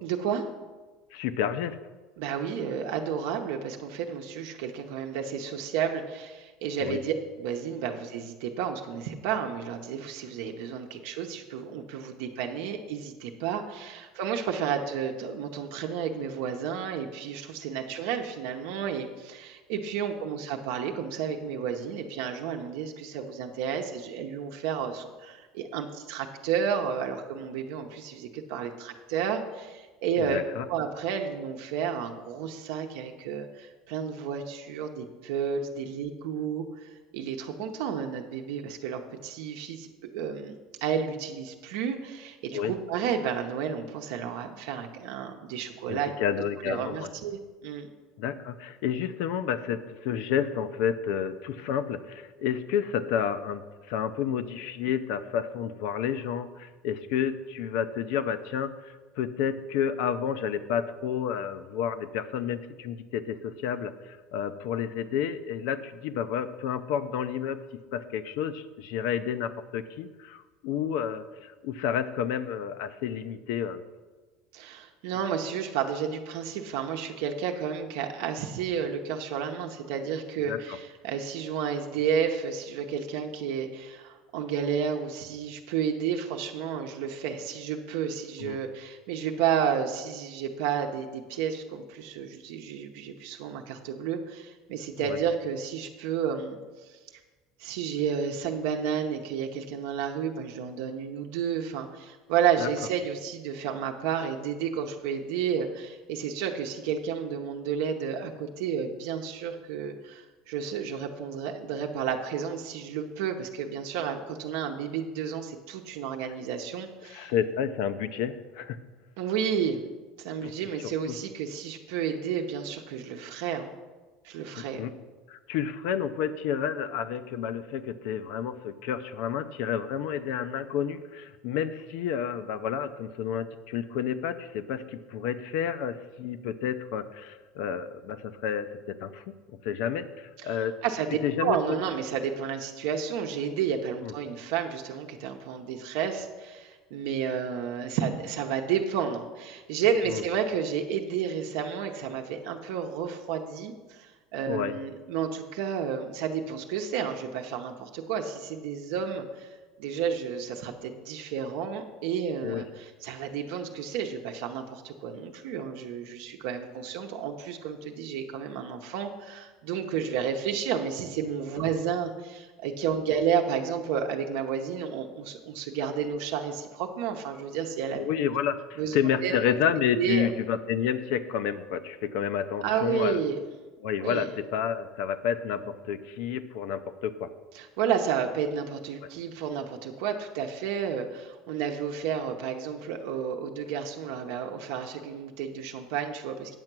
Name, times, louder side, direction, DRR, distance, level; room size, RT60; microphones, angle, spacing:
voice 1, 0.0-0.5 2.2-30.4 30.7-39.9 40.1-46.1 46.6-47.9 74.5-96.6 96.9-97.0 97.6-117.3 119.2-119.8 120.2-123.7 124.2-124.8 140.4-159.5 159.8-178.0 178.8-179.4 180.0-180.3 182.6-183.4 184.0-184.3 187.5-196.6, right 7 dB, 75° right, 3 dB, 0.8 m, -31 dB
voice 2, 1.1-1.8 6.8-7.0 30.2-30.7 42.5-42.7 45.9-47.1 48.2-53.6 53.9-67.6 67.9-73.8 80.5-80.8 88.4-88.6 95.1-95.2 102.6-102.7 117.0-118.8 120.4-120.6 120.8-121.1 124.5-124.9 125.3-139.2 139.6-140.7 141.2-141.8 144.0-144.1 150.1-150.2 154.5-154.7 162.4-162.6 171.6-171.7 177.9-183.2 183.8-187.3, left 8 dB, 70° left, 12 dB, 0.6 m, -30 dB
9.0 x 6.6 x 6.0 m, 1.3 s
cardioid pair, 155°, 0 cm